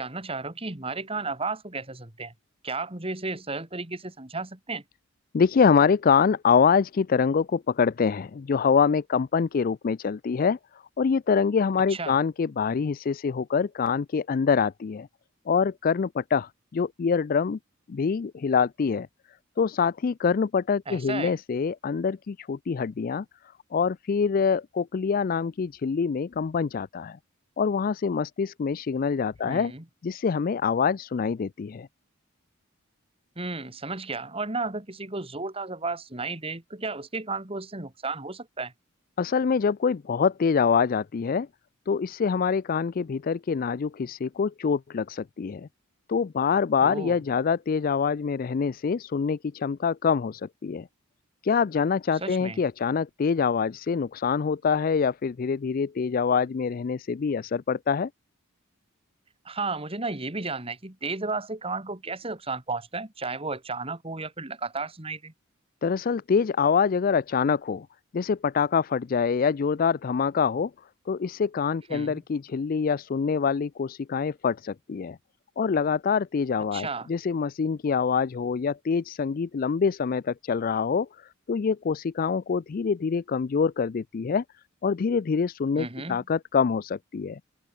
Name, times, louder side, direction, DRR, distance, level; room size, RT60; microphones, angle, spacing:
voice 1, 0.0-2.3 2.6-4.8 11.9-12.2 20.9-21.4 29.5-29.8 33.4-38.7 46.8-47.2 52.2-52.6 59.4-65.3 71.9-72.2 76.7-77.1 85.8-86.2, right 3 dB, 25° right, 2.4 m, -33 dB
voice 2, 5.3-10.6 11.0-15.1 15.5-17.6 17.9-19.1 19.6-23.2 23.7-27.2 27.6-29.7 30.0-31.9 39.2-41.5 41.9-45.7 46.1-50.9 51.4-58.1 65.8-67.9 68.1-70.7 71.1-75.2 75.6-81.1 81.5-84.4 84.8-87.4, left 6 dB, 40° left, 0.4 m, -25 dB
open air
head